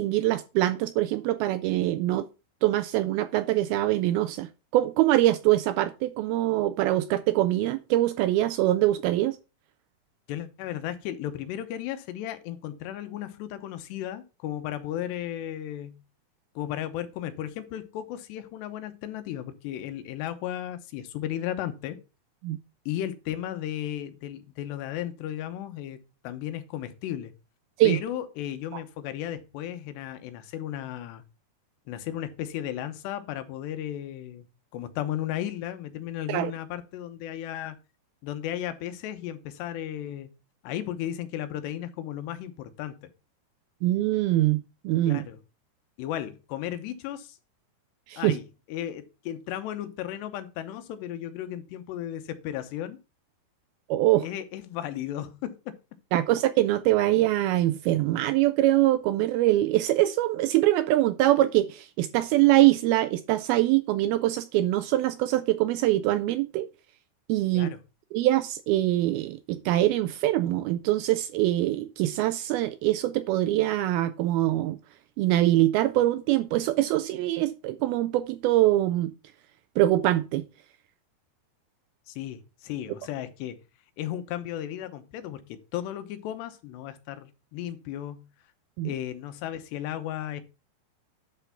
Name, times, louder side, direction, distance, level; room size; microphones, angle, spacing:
voice 1, 0.0-2.2 2.6-9.4 22.4-22.6 27.8-28.0 28.7-28.8 36.3-36.5 43.8-45.2 48.1-48.4 53.9-54.3 56.1-66.7 67.3-67.7 68.1-74.8 75.2-79.1 79.8-80.4 88.8-88.9, right 15 dB, 80° right, 2.2 m, -23 dB
voice 2, 10.3-16.0 16.6-22.0 22.9-26.0 26.2-27.3 27.8-31.2 31.9-34.5 34.7-37.8 38.2-40.3 40.6-43.1 45.1-45.4 46.0-47.4 48.2-53.0 54.2-55.7 67.5-67.8 82.1-83.6 84.0-88.3 88.8-90.4, left 11 dB, 90° left, 3.1 m, -35 dB
10.5 x 4.5 x 5.7 m
omnidirectional pair, 4.8 m